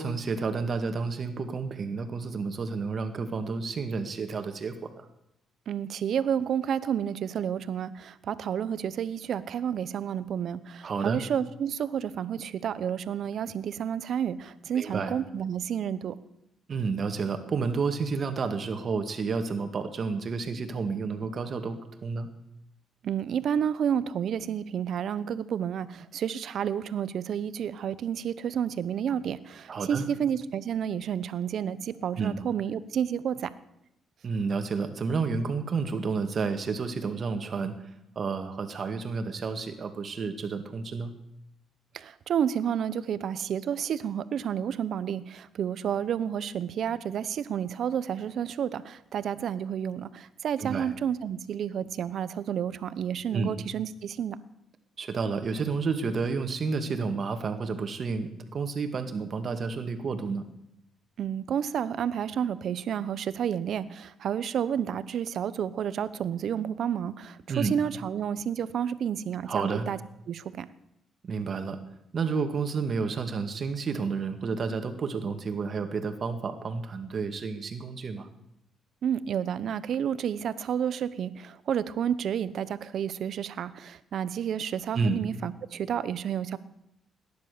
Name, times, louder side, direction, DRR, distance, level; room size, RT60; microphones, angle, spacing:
voice 1, 0.0-5.1 10.8-11.2 14.7-15.1 16.7-22.3 29.7-30.0 32.2-32.4 34.2-37.8 38.2-41.2 50.6-50.9 53.3-53.5 55.0-60.4 67.5-67.7 69.5-69.9 71.2-71.8 72.1-78.3 84.9-85.2, right 4 dB, 45° right, 7 dB, 2.0 m, -30 dB
voice 2, 5.7-16.1 23.0-33.5 41.9-54.4 61.2-70.0 70.3-70.7 79.0-86.6, right 8 dB, 65° right, 15 dB, 0.9 m, -30 dB
18.5 x 10.5 x 6.8 m, 0.81 s
cardioid pair, 90°, 0 cm